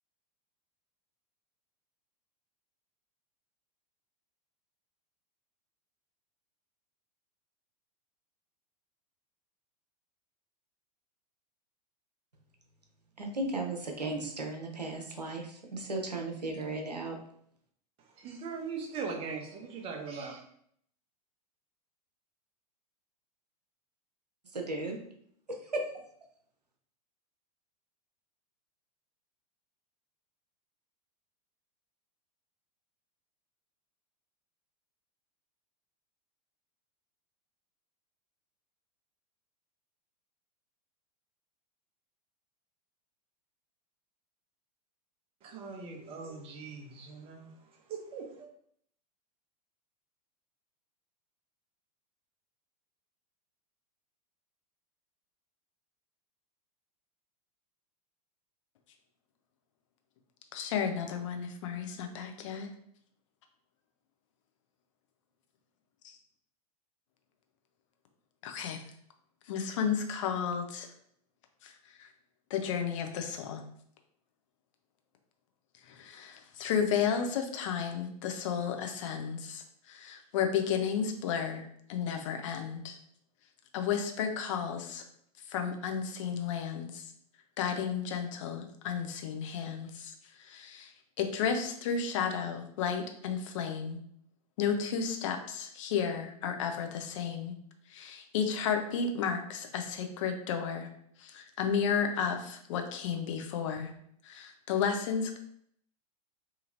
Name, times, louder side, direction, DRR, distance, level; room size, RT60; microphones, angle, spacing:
voice 1, 13.2-17.1 24.5-25.0 25.5-25.8, right 2 dB, 90° right, 2 dB, 0.6 m, -35 dB
voice 2, 18.0-20.4 45.4-48.5, right 5 dB, 30° right, 2 dB, 0.7 m, -41 dB
voice 3, 60.5-62.7 68.4-68.8 69.5-70.9 71.6-71.7 72.0-72.1 72.5-73.6 75.9-83.0 83.7-85.0 85.5-87.1 87.6-90.9 91.2-94.0 94.6-97.5 97.9-100.9 101.2-103.9 104.2-105.4, left 7 dB, 50° left, 4 dB, 0.6 m, -33 dB
2.8 x 2.7 x 2.5 m, 0.66 s
figure-of-eight pair, 95°, 20 cm